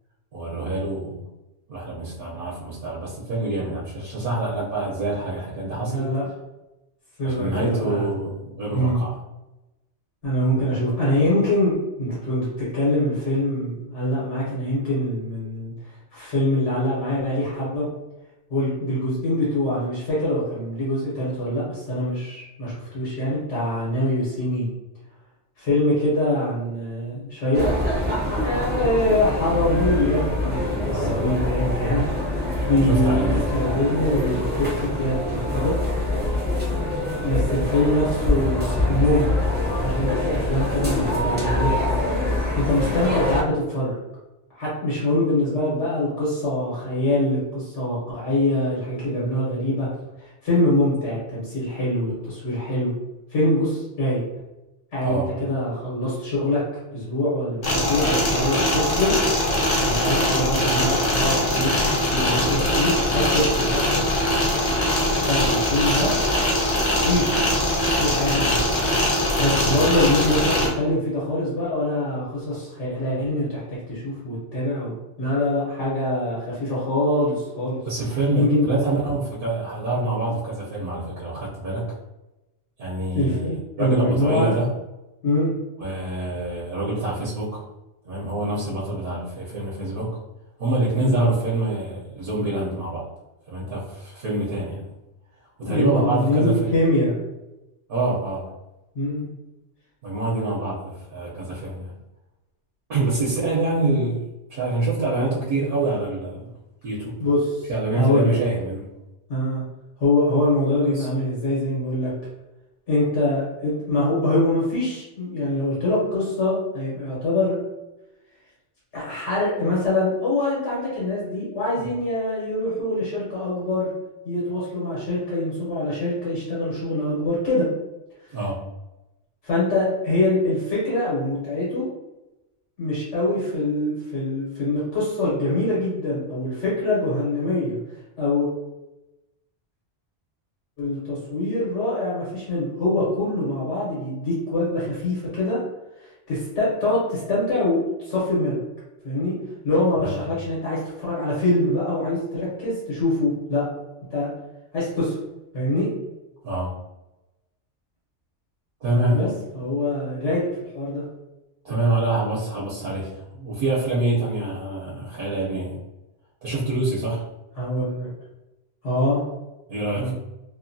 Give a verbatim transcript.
وروها له، راح للمستعمل، عارف المستعمل، بس الفيلم جامد يعني، مش مش هحرق لك بقى ازاي الحاجة الحاجات دي لا حصلت، لا، عشان سيبك نهايته كده. غير مم. متوقعة. انا ممكن اشوف، انا يمكن انت وانت بتتكلم الفيلم علق معاك، انا يمكن من الفيلم اللي علق معايا بقالي حبة هو ال- بالجزئين بتوعه. انا مش فاكر هو كان ليه جزء تالت ولا لا، بس انا مش ما شفتوش يعني، بتاع ناو يو سي مي. فيلم كده عن آه، شوية آه، حرامية في الصعيد أيا كان، شفت حاجات كده. بيستخدموا التكنولوجيا بتاعتهم. بس الفيلم نفسه ممتع، عشان في أفلام تانية ما بتبقاش أنت مستمتع وأنت قاعد بتتفرج. حتى مش مهم بالنسبة لك بقى القصة خيال، القصة واقعية، الحاجات اللي بيعملوها غريبة. فيلم ممتع، التمثيل حلو، التصوير حلو. فيلم بص رايق، قاعد انت اه كده خلصت شغلك اسبوع ولا مش عارف ايه، عايز تفصل، مش عايز اي وجع دماغ، تقعد تعيش اللي انت فيه، عايز تفصل بس. شغل الفيلم ده، عيش عيش حياتك. بس برضه المود اللي انت بتتكلم فيه ده خالص بقى، ولا قصص خيال علمي وتحتاج تشوف وتتابع و... لا لا لا، حاجة خفيفة خالص خالص. بس الفيلم يمكن لازم انا منهم في كذا، حضرنا مع بعض في كذا فيلم على فكرة لو خدت بالك، الف... يعني الراجل ابو طاقية المجموعة. ده، مم. والراجل بتاع فيسبوك، تمام، هو نفس البطل بتاع في فيلم فيسبوك. هما الاتنين ظهروا في فيلم زومبي لاند مع بعض، فاهم انت، في فيلم تاني يعني، وتقريبا مع بعض في كذا عاملين فيلم. كيمياء. اه اه، المجموعة دي مع بعض في كذا فيلم يعني. بس السؤال يعني، مش عارف، انا شفت اعلاناته كتير قوي على اليوتيوب، مش بص اعلانات، هي هقول لك. مشاهد منه. آه هو هو الموضوع بيبقى بس عامل ازاي، زي ما بقول لك. انت انت ما هو هو ما فيش يعني، لو قلت لك قصه هيبقى يعتبر حرق مثلا. هو انت عندك الناس دي وعايزين ي- يروحوا لشركه اكبر، يتواصلوا مع شركه، ينصبوا على شركه، يشتغلوا شغل اكبر كده. اه فانت هي ال- الفكره او متعته مش قوي في ال... في ال... في ان القصه جميله جدا او الفكره جهنميه او التصوير رائع، مفيش منه. هو كله مع بعض بيديك وجبة خفيفة كده، تست... تقعد تستمتع وتصفي دماغك، فاهمني؟ اللي هو ما اه رشحلكش ان انت عايز تتفرج على فيلم بقى وعايز تركز تشوفه، لا، انت عايز تصفي، فاهمني؟ اه تمام. بس فهو رايق في الحوار ده. تمام، لا هبص هبص عليه. وفي افلام ايه تانية خيال علمي؟ انت شفت لوسي صح؟ هقول لك. اه ايه رايك فيه؟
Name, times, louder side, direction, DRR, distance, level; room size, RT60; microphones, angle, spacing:
voice 1, 0.3-1.2 1.7-6.1 7.2-9.1 30.9-31.2 32.8-33.8 55.0-55.3 69.6-69.8 77.8-81.9 82.8-83.5 83.8-84.7 85.8-87.6 88.0-90.2 90.6-93.1 93.5-94.9 95.6-96.7 97.9-98.5 100.0-101.9 102.9-106.5 106.8-107.1 107.7-108.8 110.9-111.1 121.8-121.9 128.3-128.6 150.0-150.2 156.4-156.7 158.8-159.2 161.6-165.8 166.4-167.2 169.7-170.1, right 2 dB, 55° right, -7 dB, 0.8 m, -26 dB
voice 2, 5.7-6.3 7.2-8.1 8.7-9.0 10.2-15.7 16.1-17.9 18.5-24.7 25.6-27.6 28.4-35.8 37.2-39.5 39.8-41.7 42.1-44.0 44.5-49.9 50.2-52.9 53.3-54.2 54.9-56.6 56.9-59.2 59.6-64.0 65.2-66.1 67.0-67.5 68.0-68.6 69.4-77.8 78.4-78.7 83.1-84.5 85.2-85.5 91.0-91.2 95.6-97.1 98.9-99.3 107.2-107.7 108.0-108.4 109.3-109.6 110.0-112.1 112.9-117.6 118.9-123.9 124.2-127.7 129.4-131.9 132.8-137.8 138.2-138.5 140.8-145.6 146.0-148.6 149.0-149.3 149.6-153.6 154.1-154.3 154.7-155.1 155.5-155.9 159.1-159.3 159.5-161.0 167.6-168.1 168.8-169.2 170.0-170.1, left 1 dB, 85° left, -8 dB, 1.3 m, -24 dB
sound 1, 27.5-43.4, left 1 dB, 10° right, 0.5 m, -25 dB
sound 2, 57.6-70.7, left 1 dB, 45° left, 0.6 m, -22 dB
2.7 x 2.2 x 2.6 m, 0.99 s
omnidirectional pair, 1.2 m